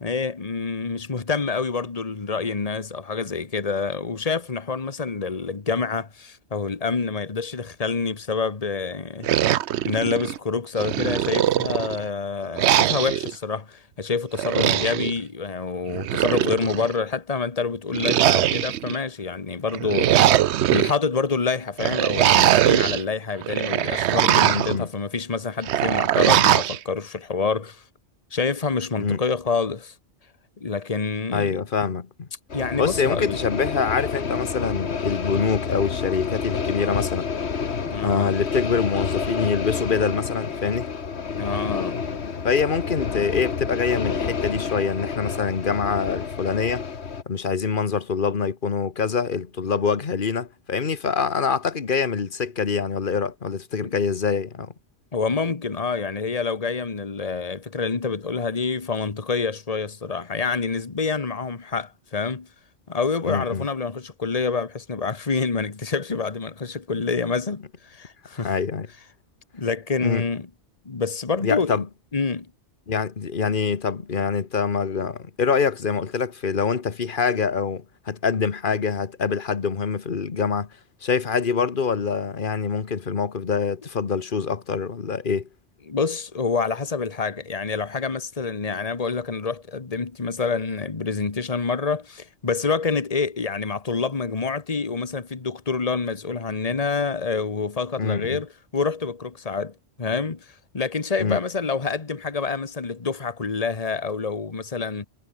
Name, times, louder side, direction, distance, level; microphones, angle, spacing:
voice 1, 0.0-9.3 9.8-20.4 20.7-27.8 28.3-29.9 30.6-31.6 32.5-33.4 34.3-34.4 37.8-38.3 41.4-42.0 53.8-53.9 55.1-62.5 62.9-68.5 69.5-70.5 70.8-71.8 72.1-72.5 85.9-100.4 100.7-105.1, left 4 dB, 35° left, 1.5 m, -27 dB
sound 1, 9.2-10.4 10.8-12.0 12.6-13.3 14.3-15.1 15.9-16.9 17.9-18.9 19.7-20.9 21.8-23.0 23.4-24.8 25.6-26.8, right 11 dB, 80° right, 0.9 m, -21 dB
voice 2, 24.4-24.9 29.0-29.2 31.3-32.3 32.8-37.3 38.0-40.9 42.4-46.9 47.3-54.7 63.2-63.7 68.3-68.9 70.0-70.2 71.4-71.9 72.9-80.7 81.0-85.5 98.0-98.4 101.2-101.4, left 5 dB, 50° left, 1.5 m, -25 dB
sound 2, 32.5-47.2, left 5 dB, 75° left, 1.8 m, -29 dB
omnidirectional pair, 1.1 m